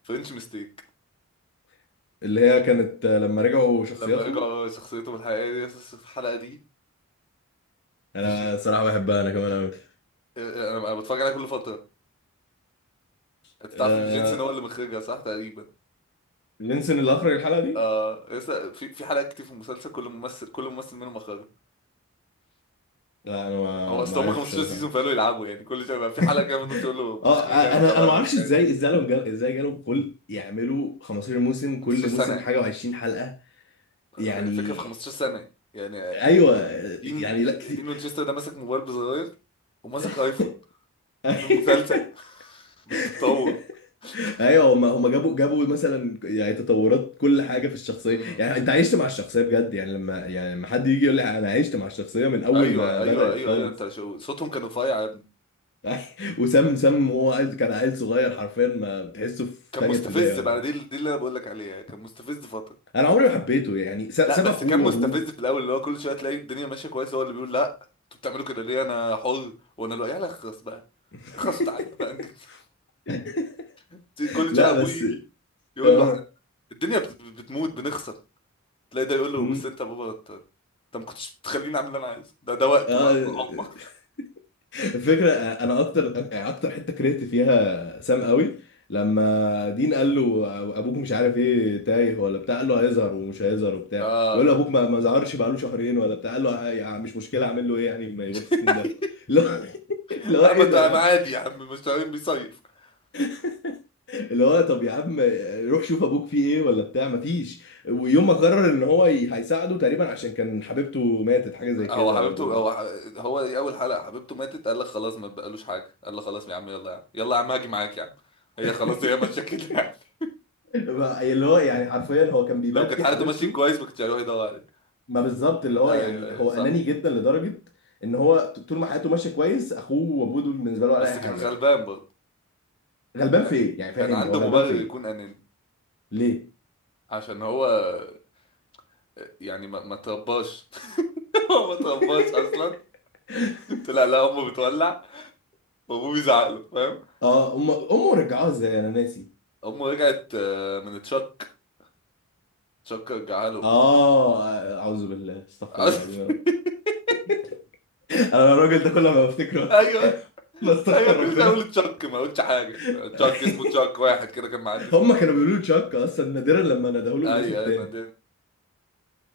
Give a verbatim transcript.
فرنش ميستيك. اللي هي كانت لما رجعوا لما شخصياتهم. رجعوا شخصيتهم الحقيقية في الحلقة دي. انا صراحة بحبها انا كمان قوي. انا أنا بتفرج عليها كل فترة. انت تعرف ان جينسون هو اللي مخرجها صح تقريبا؟ جينسون اللي اخرج الحلقة دي. اه يس- في في حلقات كتير في المسلسل كل ممثل كل ممثل منهم مخرج. لا انا ما هو ما اصل هم اعرفش خمستاشر سيزون صراحة. فقالوا يلعبوا يعني كل شويه يبقى في حلقه كده منهم تقول له اه بص انا انا انا ما اعرفش ازاي ازاي لو جال ازاي جالهم كل يعملوا خمستاشر موسم، كل موسم سنه حاجة وعشرين حلقة يعني الفكره في يعني. خمستاشر سنه يعني. ايوه دين يعني لا دين كتير. وينشستر ده ماسك موبايل بزراير وماسك ايفون من المسلسل تطور. ايوه هم هم جابوا جابوا مثلا يعني تطورات كل حاجه في الشخصيه، يعني انت عشت مع الشخصيه بجد، يعني لما يعني لما حد يجي يقول لي انا عشت مع الشخصيه من اول ايوه ما ايوه بدات ايوه ايوه انت خالص. شو صوتهم كان رفيع يا ابني. وسام سام هو عيل- كان عيل صغير حرفيا، ما بتحسه في كان ثانيه مستفز ابتدائي بقى، ولا دي دي اللي انا بقول لك عليها، كان مستفز فتره. انا عمري ما حبيته يعني. س- لا سام بس اخوه كان مستفز موجود. في الاول اللي هو كل شويه تلاقي الدنيا ماشيه كويس هو اللي بيقول لا انتوا بتعملوا كده ليه انا حر وانا لا يلا اخلص بقى اخلص تعالى بقى كل شويه لا ابوه بس يجي يقول له احنا اه الدنيا بت- بتموت بنخسر، تلاقي ده يقول له بس مم. انت يا بابا انت انت ما كنتش تخليني اعمل اللي انا عايزه، ده ده وقت بقى اه عمر. الفكرة انا اكتر اكتر حتة كرهت فيها سام قوي لما دين قال له ابوك مش عارف ايه تايه ولا بتاع، قال له هيظهر ومش هيظهر وبتاع، بيقول له اه ابوك ما ما ظهرش بقاله شهرين ولا بتاع، قال له يعني مش مشكلة اعمل له ايه يعني ما يروح في ستين ده. اللي هو اللي هو اما ايه ده يا ده عم؟ عادي يا عم مش عارف بيصيف. اللي هو طب يا عم روح شوف ابوك فيه ايه ولا بتاع، مفيش. ويوم ما قرر ان هو ي- هيساعده تقريبا عشان كان حبيبته ماتت حاجة زي هو كده حبيبته و... هو هو دي اول حلقه حبيبته ماتت قال لك خلاص ما بقالوش حاجه، قال له خلاص يا عم يلا يا عم يلا يا عم هاجي معاك يا عم، هي خلاص هي ماشيه كده يعني. اللي هو يعني حرفيا هو كان لو كانت بيبكي حالته ماشيه حبيبته. كويس ما كنتش هيروح يدور عليه. ما بالظبط اللي هو ايوه يعني ايوه هو صح. اناني جدا لدرجه ان هو طول ما حياته ماشيه كويس اخوه وابوه دول بالنسبه له ولا بس اي كان حاجه. غلبان برضه. غلبان في ايه يعني؟ كان فاهمني هو عنده غلبان في مبرر ايه؟ يكون اناني ليه؟ عشان هو يعني ما ما ترباش هو ما ترباش اصلا، طلع لا امه بتولع وابوه بيزعق له فاهم. اه ام امه رجعوها ازاي انا ناسي. امه رجعت آه، من تشك تشك رجعها له. اه اعوذ بالله استغفر الله العظيم يا رب. انا الراجل ده كل ما بفتكره ايوه ايوه بستغفر كل شويه ربنا. اقول تشك ما قلتش حاجه. تشك اسمه تشك واحد كده كان معدي اسمه هم كانوا تشك. بيقولوا له تشاك اصلا، نادرا لما ندهوا له بالاسم ايوه ايوه التاني. ده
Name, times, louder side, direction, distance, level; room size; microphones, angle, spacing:
voice 1, 0.1-0.7 4.0-6.6 8.3-8.4 10.4-11.8 13.8-15.6 17.7-21.4 23.9-28.5 32.0-32.4 34.2-35.4 35.7-36.2 37.0-39.3 39.8-40.4 41.4-41.8 42.5-43.5 44.0-44.2 48.1-48.4 52.5-55.2 59.7-62.6 64.3-67.7 68.2-69.5 69.8-70.8 71.3-72.2 74.2-75.0 75.8-76.1 76.7-78.1 78.9-80.4 80.9-83.7 94.0-94.5 98.3-99.1 100.2-102.5 111.8-118.1 118.6-119.9 120.2-120.3 122.7-124.6 125.9-126.7 131.2-132.0 133.4-133.5 134.0-135.3 137.1-138.2 139.2-141.1 141.3-142.7 143.8-145.3 145.9-147.0 149.6-151.2 152.9-153.7 155.7-156.6 156.9-157.2 159.7-160.1 160.6-164.9 167.2-168.1, left 1 dB, 25° left, 2.0 m, -26 dB
voice 2, 2.2-4.4 8.1-9.8 13.7-14.4 16.6-17.8 23.2-24.8 26.2-26.3 26.7-26.9 27.2-33.3 34.2-34.9 36.1-38.0 40.0-40.5 41.2-42.0 42.9-43.6 44.1-53.7 55.8-59.5 59.8-60.5 62.9-65.2 71.2-71.7 73.1-73.6 74.2-75.2 75.8-76.2 79.4-79.6 82.9-83.6 84.2-84.3 84.7-88.6 88.9-98.5 98.7-98.8 99.3-101.0 103.1-103.8 104.1-112.6 118.6-118.9 120.7-123.5 125.1-127.6 128.0-131.5 133.1-134.8 136.1-136.5 142.0-142.7 143.3-143.8 147.2-149.3 153.6-156.2 158.1-159.7 160.0-160.1 160.6-161.5 162.8-163.7 164.8-167.9, left 3 dB, 55° left, 1.1 m, -22 dB
11.5 x 6.3 x 4.4 m
head